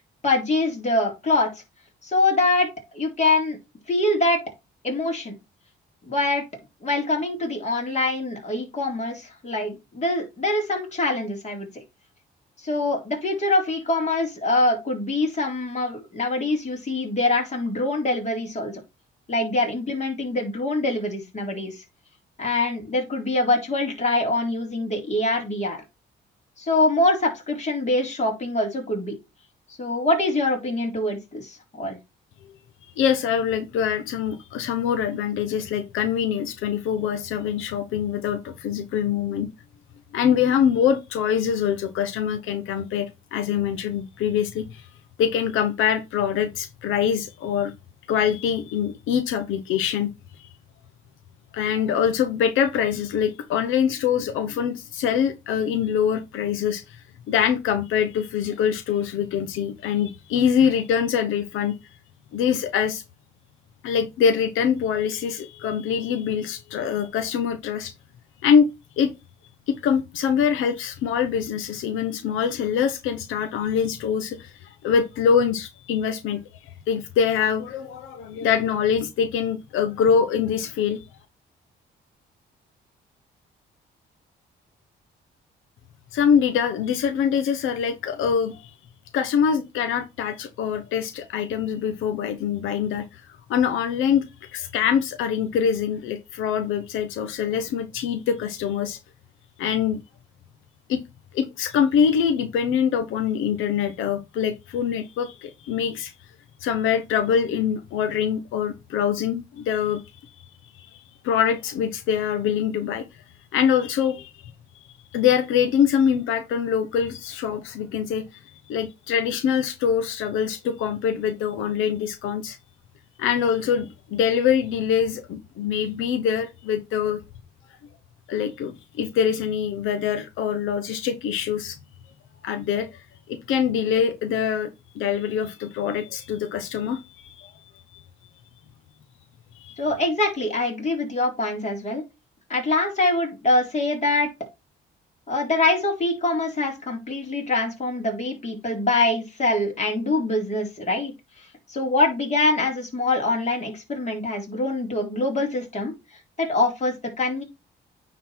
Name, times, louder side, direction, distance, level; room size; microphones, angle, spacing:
voice 1, 0.2-1.5 2.0-3.6 3.9-4.4 4.8-5.3 6.1-6.4 6.8-11.8 12.6-18.7 19.3-21.8 22.4-25.8 26.6-29.1 29.8-32.0 139.8-142.0 142.5-144.3 145.3-151.1 151.7-155.9 156.4-157.4, left 2 dB, 35° left, 3.8 m, -24 dB
voice 2, 33.0-39.5 40.1-44.9 45.2-47.7 48.1-50.1 51.5-57.0 57.3-61.8 62.3-63.0 63.8-67.9 68.4-68.7 69.0-69.1 69.7-76.4 76.9-81.0 86.1-88.7 89.1-93.2 93.5-99.0 99.6-100.0 100.9-101.0 101.3-106.1 106.6-110.0 110.8-113.0 113.5-114.5 115.1-122.6 123.2-127.2 128.3-131.8 132.4-134.7 134.9-137.5 139.6-139.8, left 8 dB, 90° left, 1.0 m, -24 dB
9.4 x 4.1 x 4.4 m
cardioid pair, 90°, 20 cm